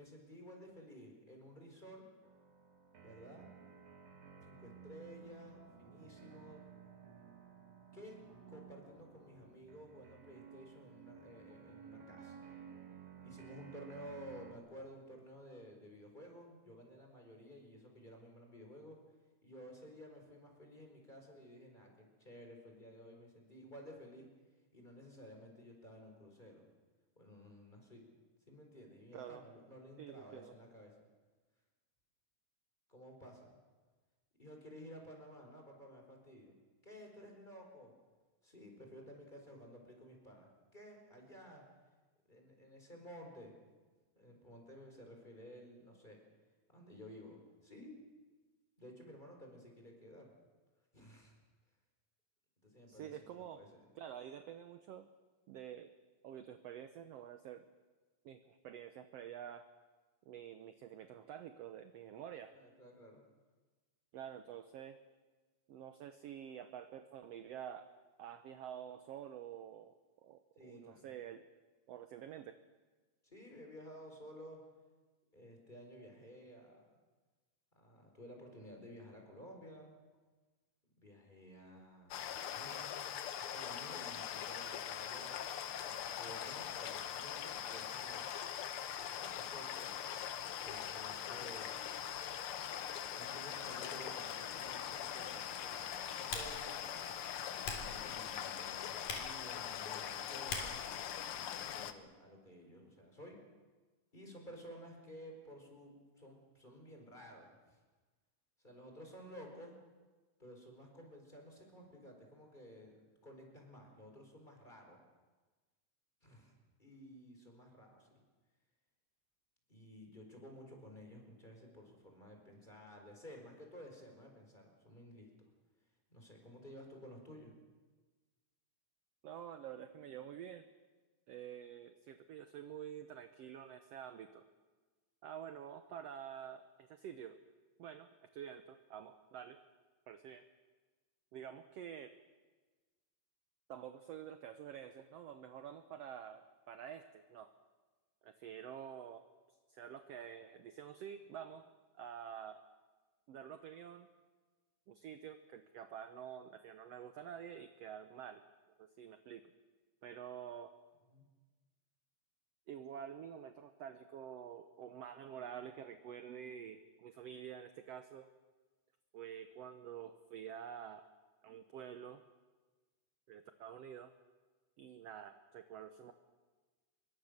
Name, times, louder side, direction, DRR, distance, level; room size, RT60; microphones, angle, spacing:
voice 1, 0.0-2.0 3.0-3.5 4.4-6.6 7.9-8.2 8.5-12.4 13.2-19.0 19.4-24.3 24.7-26.6 27.2-28.1 28.5-31.0 32.9-33.5 34.4-36.5 36.8-37.9 38.4-41.6 42.3-43.5 44.1-46.2 46.7-48.0 48.8-50.3 50.9-51.4 52.6-53.2 53.5-53.8 62.5-63.2 70.6-71.1 73.2-74.6 75.3-76.9 77.7-80.0 81.0-83.1 83.5-85.4 85.8-88.3 89.1-89.9 90.6-91.7 93.1-97.1 97.7-100.6 101.7-103.4 104.1-107.8 108.6-109.8 110.4-115.0 116.2-116.5 116.8-118.1 119.7-125.3 126.1-127.5 161.1-161.2, equal, 15° left, 1 dB, 4.3 m, -54 dB
sound 1, 2.2-14.5, right 7 dB, 50° right, 2.8 m, -55 dB
voice 2, 30.0-30.5 52.9-53.6 53.9-55.1 55.5-55.9 56.2-57.7 58.2-59.7 60.3-62.5 64.1-65.0 65.7-67.9 68.2-71.4 71.9-72.6 129.2-130.6 131.3-134.4 135.2-137.4 137.8-139.6 140.1-140.4 141.3-142.1 143.7-147.5 148.2-149.2 149.7-152.6 153.3-154.1 154.9-158.4 158.8-159.4 160.0-160.7 162.7-168.3 169.1-171.1 171.4-172.2 173.3-174.1 174.8-176.1, right 9 dB, 70° right, 9 dB, 1.6 m, -49 dB
sound 2, 82.1-101.9, left 9 dB, 70° left, 1.3 m, -42 dB
Typing, 94.5-102.0, left 4 dB, 90° left, 4.9 m, -48 dB
25.0 x 23.0 x 6.6 m, 1.3 s
omnidirectional pair, 3.7 m